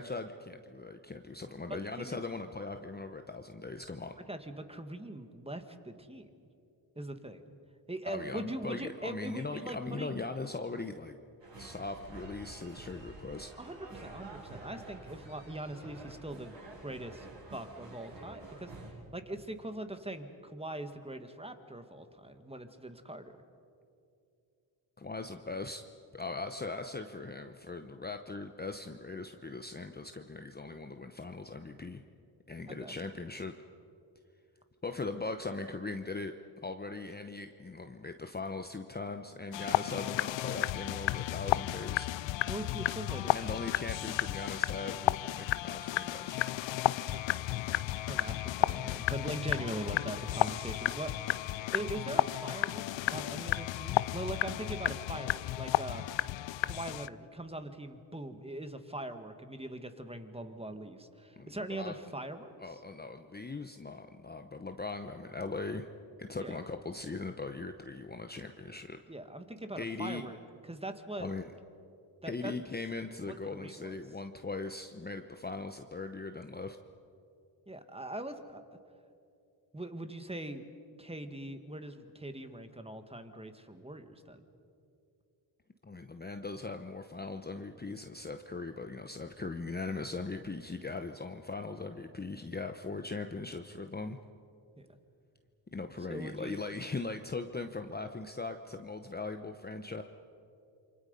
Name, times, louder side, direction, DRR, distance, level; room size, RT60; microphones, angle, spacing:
voice 1, 0.0-4.2 8.1-11.2 11.6-13.5 25.0-25.8 26.1-32.0 32.5-33.5 34.8-36.3 36.6-42.1 43.3-46.9 61.4-62.0 62.6-65.9 66.2-69.0 69.8-70.2 71.2-71.5 72.2-76.8 85.8-94.2 95.7-100.0, left 3 dB, 20° left, 7 dB, 0.9 m, -40 dB
voice 2, 4.3-6.3 7.0-7.4 7.9-10.3 13.6-16.5 16.8-17.3 17.5-23.4 32.7-32.9 42.5-43.5 47.1-51.1 51.7-56.1 56.6-62.5 66.4-66.6 69.1-70.4 70.6-71.3 72.2-72.5 73.2-74.0 77.7-78.6 79.7-80.7 81.0-84.5 94.8-94.9 96.1-96.6, right 1 dB, 10° right, 8 dB, 1.7 m, -42 dB
sound 1, 11.4-18.9, right 2 dB, 65° right, 7.9 m, -49 dB
sound 2, 39.5-57.1, left 15 dB, 70° left, 0.6 m, -33 dB
27.5 x 24.0 x 5.3 m, 2.6 s
cardioid pair, 70°, 48 cm